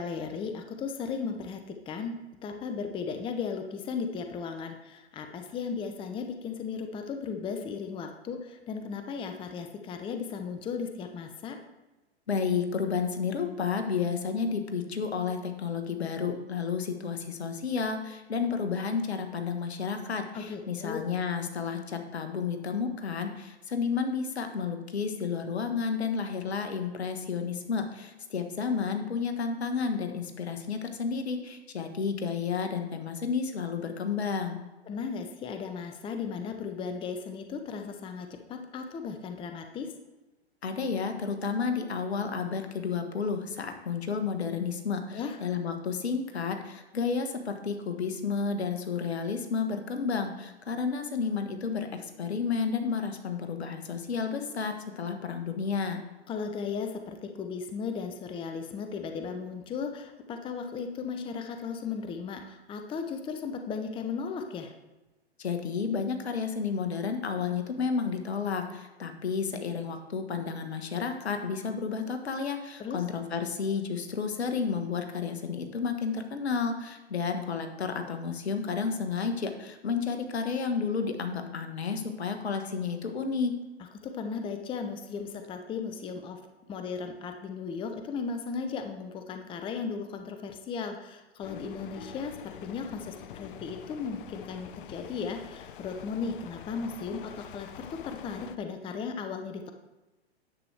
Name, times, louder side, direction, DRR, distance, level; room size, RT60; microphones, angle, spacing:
voice 1, 0.0-2.2 2.4-11.6 20.3-21.0 34.9-39.9 45.1-45.4 56.3-64.7 72.8-73.0 84.0-86.4 86.7-99.7, left 5 dB, 15° left, 6 dB, 0.8 m, -36 dB
voice 2, 12.3-34.6 40.6-56.0 65.4-83.5, left 5 dB, 70° left, 6 dB, 1.5 m, -31 dB
sound 1, 91.4-98.6, left 10 dB, 50° left, 0.7 m, -46 dB
10.0 x 7.9 x 3.5 m, 1.1 s
figure-of-eight pair, 115°, 33 cm